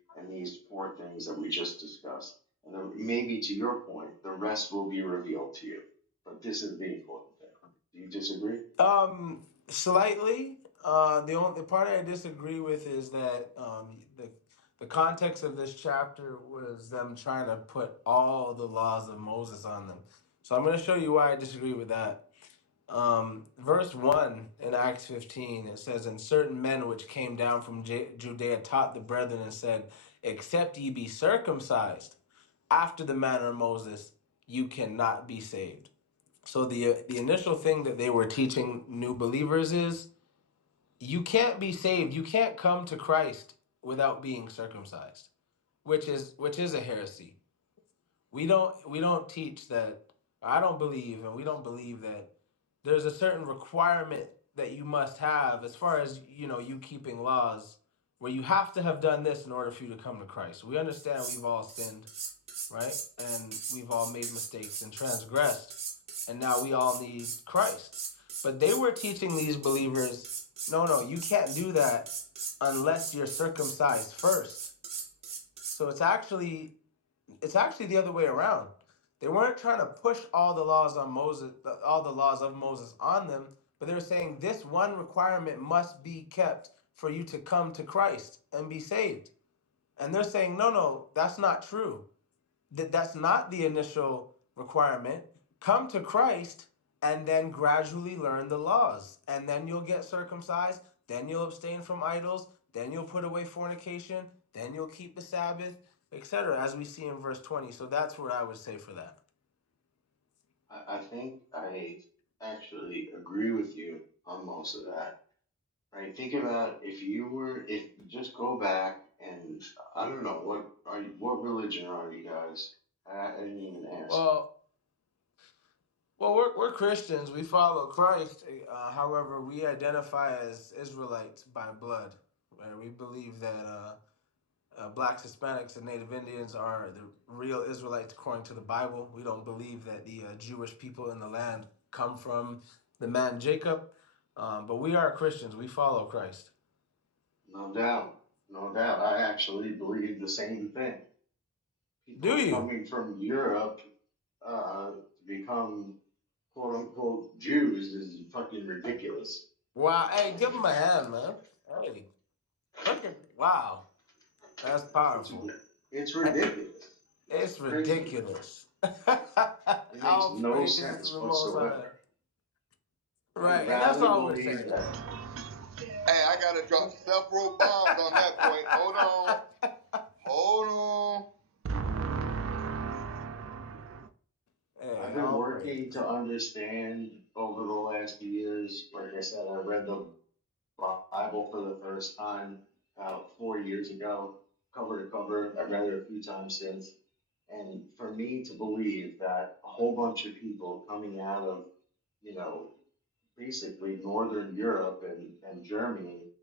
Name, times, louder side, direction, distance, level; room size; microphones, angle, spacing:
voice 1, 0.1-2.3 2.6-5.8 6.3-7.2 7.9-8.6 110.7-112.0 112.4-114.0 114.3-115.1 115.9-118.9 119.2-122.7 123.1-124.2 147.5-148.1 148.5-151.0 152.1-153.7 154.4-155.9 156.6-159.4 160.1-160.6 162.8-163.0 164.4-164.7 165.4-165.5 165.9-166.9 167.7-168.1 169.9-171.7 173.4-174.8 176.3-176.4 184.9-187.1 187.3-190.1 190.8-192.5 193.0-194.3 194.7-196.9 197.5-201.6 202.2-202.7 203.4-206.2, equal, 15° left, 1.0 m, -34 dB
voice 2, 8.8-9.4 9.7-10.5 10.8-14.3 14.9-20.0 20.5-22.2 22.9-32.1 32.7-34.0 34.5-35.8 36.5-40.0 41.0-43.4 43.8-45.1 45.9-47.3 48.3-49.9 50.4-52.2 52.8-54.3 54.6-57.7 58.2-62.0 62.7-65.7 66.3-67.9 68.4-70.2 70.7-72.0 72.6-74.6 75.8-76.7 77.4-78.7 79.2-83.5 83.8-86.6 87.0-89.2 90.0-92.0 92.7-94.2 94.6-95.2 95.6-96.5 97.0-100.8 101.1-102.4 102.7-104.3 104.5-105.7 106.1-109.1 124.1-124.4 126.2-132.1 132.6-133.9 134.7-141.6 141.9-142.6 143.0-143.8 144.4-146.4 152.1-152.6 159.8-161.4 161.7-161.9 162.9-163.0 163.4-163.8 164.6-165.5 166.2-166.3 167.3-171.9 173.4-174.7 177.6-179.4 179.9-180.0 184.8-185.7 189.0-189.1, left 6 dB, 85° left, 0.4 m, -30 dB
sound 1, 60.9-61.4 61.7-75.8, right 6 dB, 30° right, 0.7 m, -38 dB
voice 3, 174.8-179.4 180.2-181.2 181.6-184.1, right 5 dB, 65° right, 0.4 m, -29 dB
3.4 x 2.6 x 3.2 m
head